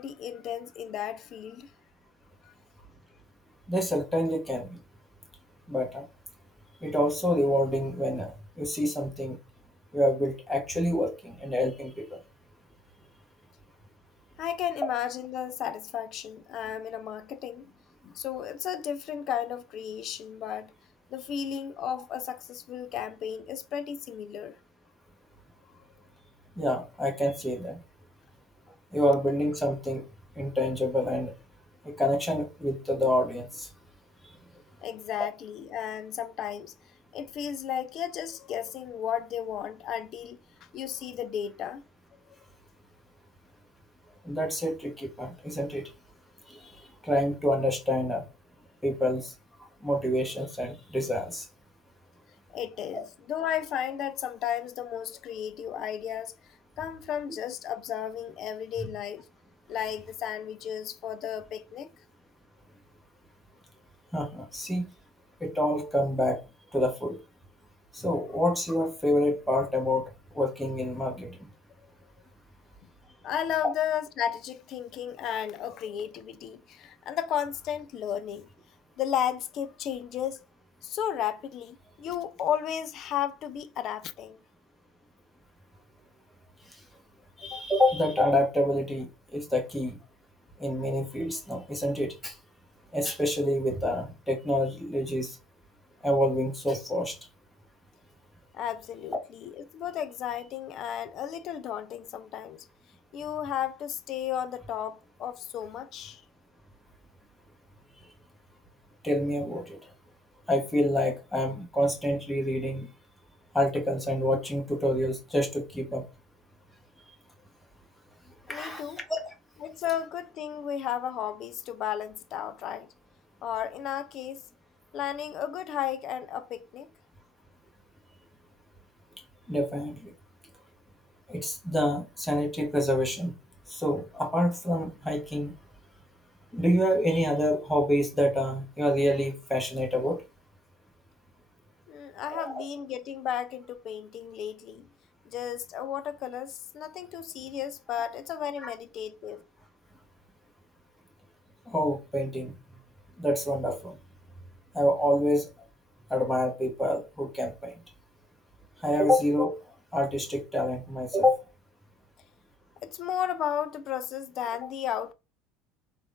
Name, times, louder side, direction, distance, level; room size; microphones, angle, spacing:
voice 1, 0.0-1.7 14.4-17.7 18.0-20.7 21.1-24.5 34.8-36.7 37.1-40.4 40.7-41.8 52.5-56.3 56.8-59.2 59.7-61.9 73.2-78.5 79.0-80.4 80.8-84.4 87.5-87.6 98.5-102.7 103.1-106.2 118.5-119.0 119.6-122.9 123.4-124.4 124.9-126.9 141.9-144.9 145.3-149.4 159.0-159.1 162.8-165.1, left 9 dB, 45° left, 0.3 m, -34 dB
voice 2, 3.7-4.8 5.7-6.0 6.8-9.4 9.9-12.0 26.6-27.8 28.9-30.0 30.4-31.3 31.8-33.7 44.2-45.9 46.5-46.6 47.0-48.2 48.8-49.3 49.8-51.4 64.1-64.8 65.4-66.4 66.7-67.2 67.9-71.5 87.4-90.0 90.6-92.3 92.9-95.4 96.0-97.2 109.0-109.8 110.5-112.9 113.5-116.0 118.5-119.2 129.5-130.1 131.3-133.3 133.7-135.5 136.5-140.2 142.3-142.6 148.6-148.7 151.7-152.5 153.2-154.0 154.7-155.5 156.1-157.7 158.8-159.5 159.9-161.4, left 1 dB, 5° left, 1.0 m, -27 dB
3.4 x 2.3 x 2.3 m
figure-of-eight pair, 70°, 0 cm